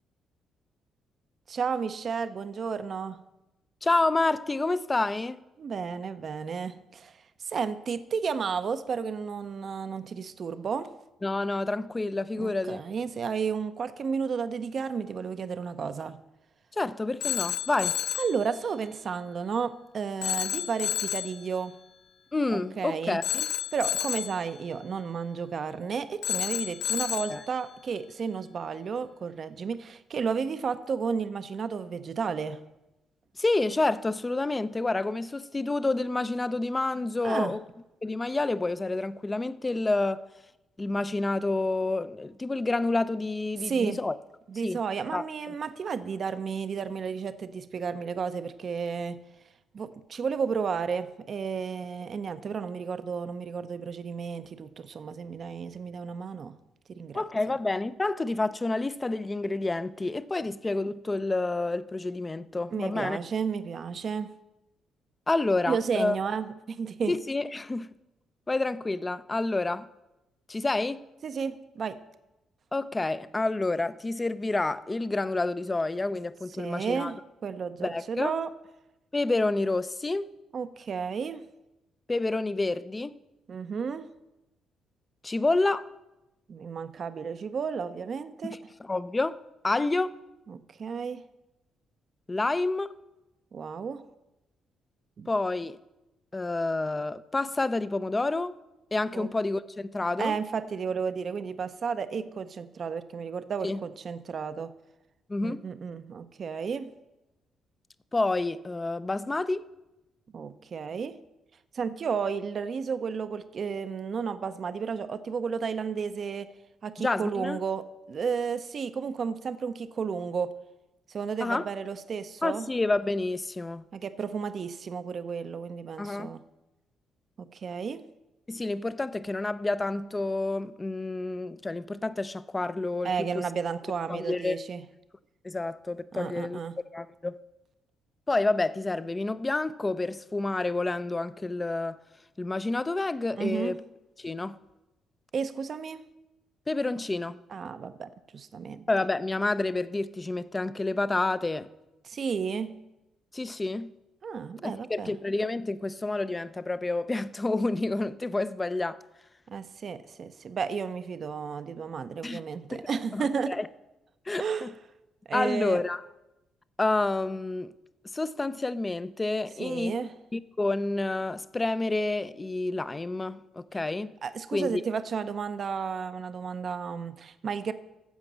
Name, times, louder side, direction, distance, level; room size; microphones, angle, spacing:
voice 1, 1.5-3.2 5.6-7.2 7.4-10.9 12.4-16.2 18.2-21.7 22.5-23.2 23.7-32.6 37.2-37.5 43.6-44.0 44.5-49.2 49.7-56.6 56.9-57.2 62.7-64.3 65.7-67.2 71.2-72.0 76.6-78.5 80.5-81.4 83.5-84.1 86.5-88.6 90.5-91.2 93.5-94.0 95.2-95.3 99.1-99.3 100.2-104.7 105.4-106.9 110.3-111.2 111.7-116.5 116.8-120.6 121.1-122.7 123.9-126.4 127.5-128.0 133.0-134.8 136.1-136.7 143.3-143.8 145.3-146.1 147.5-148.8 152.0-152.8 154.2-155.1 159.5-163.6 164.4-164.7 165.3-165.8 169.6-170.1 174.2-177.7, right 6 dB, 50° right, 0.7 m, -32 dB
voice 2, 3.8-5.4 11.2-12.8 16.7-18.0 22.3-23.5 27.3-27.4 33.4-37.6 38.0-40.2 40.8-44.1 44.6-44.8 45.1-45.5 57.1-63.2 65.3-66.2 67.1-67.9 68.5-69.9 70.5-71.0 72.7-77.1 77.8-78.3 79.1-80.3 82.1-83.2 85.2-85.9 88.4-89.4 89.6-90.2 92.3-92.9 95.3-95.8 96.3-98.6 98.9-100.4 103.6-103.8 105.3-105.6 108.1-109.6 117.0-117.6 121.4-121.6 122.4-123.8 126.0-126.3 128.5-133.5 134.1-134.6 135.4-136.6 136.9-137.4 138.3-142.0 142.4-143.8 144.2-144.6 146.7-147.4 148.9-151.7 153.3-153.9 154.6-159.0 162.2-162.4 162.7-162.8 163.1-163.7 164.3-164.7 165.3-166.0 166.8-167.7 168.1-170.0 170.3-174.1 174.5-174.8, left 2 dB, 20° left, 0.5 m, -29 dB
Telephone, 17.2-18.4 20.2-21.4 23.2-24.4 26.2-27.4, left 9 dB, 75° left, 0.4 m, -30 dB
14.5 x 5.2 x 7.3 m
cardioid pair, 90°, 0 cm